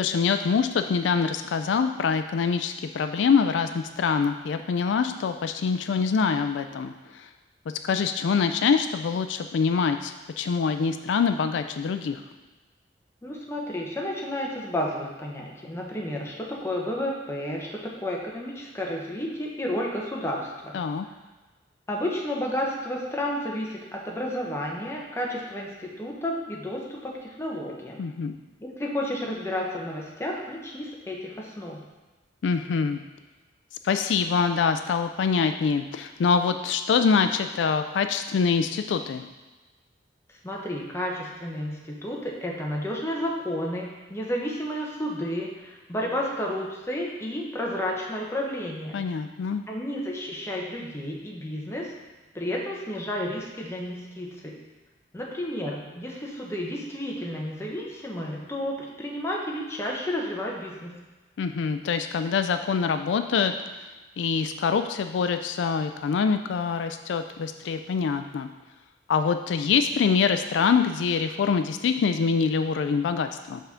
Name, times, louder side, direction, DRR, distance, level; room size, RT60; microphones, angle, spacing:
voice 1, 0.0-7.3 7.8-12.2 20.7-21.1 28.0-28.4 32.4-33.0 33.8-39.2 48.9-49.6 61.4-63.5 64.2-68.5 69.1-73.6, left 5 dB, 85° left, 8 dB, 0.3 m, -25 dB
voice 2, 13.2-20.8 21.9-28.0 28.6-31.8 40.4-49.0 49.7-51.9 52.3-54.6 55.1-60.9, left 1 dB, 15° left, -2 dB, 1.0 m, -31 dB
5.5 x 3.7 x 5.7 m, 1.2 s
head